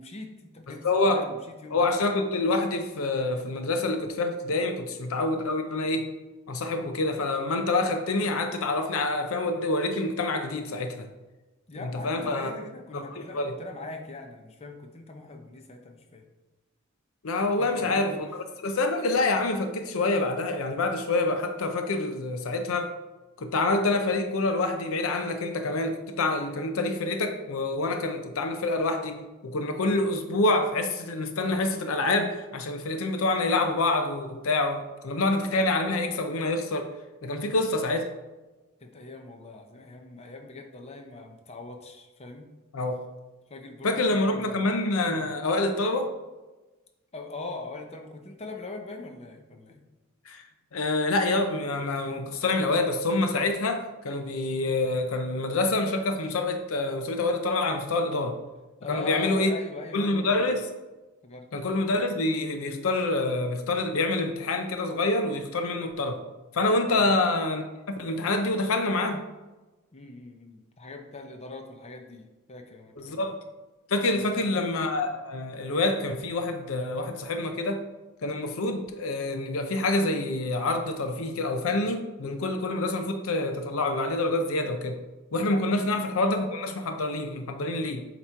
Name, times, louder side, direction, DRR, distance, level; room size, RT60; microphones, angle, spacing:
voice 1, 0.0-1.9 11.7-16.2 17.6-18.3 38.8-42.5 43.5-44.7 47.1-49.8 58.8-60.5 61.2-61.5 66.9-67.2 69.9-73.2 74.2-74.7 85.7-86.0, left 3 dB, 30° left, 3 dB, 0.7 m, -41 dB
voice 2, 0.8-1.3 1.7-6.1 6.5-11.1 11.8-12.5 12.9-13.5 17.2-22.9 23.4-36.9 37.2-38.1 42.7-42.9 43.8-46.1 50.3-50.4 50.7-58.4 58.9-59.5 59.9-60.7 61.5-66.2 66.5-69.3 73.0-73.4 73.9-77.8 78.2-85.0 85.3-88.0, left 2 dB, 70° left, 6 dB, 0.6 m, -27 dB
7.9 x 3.0 x 4.5 m, 1.1 s
head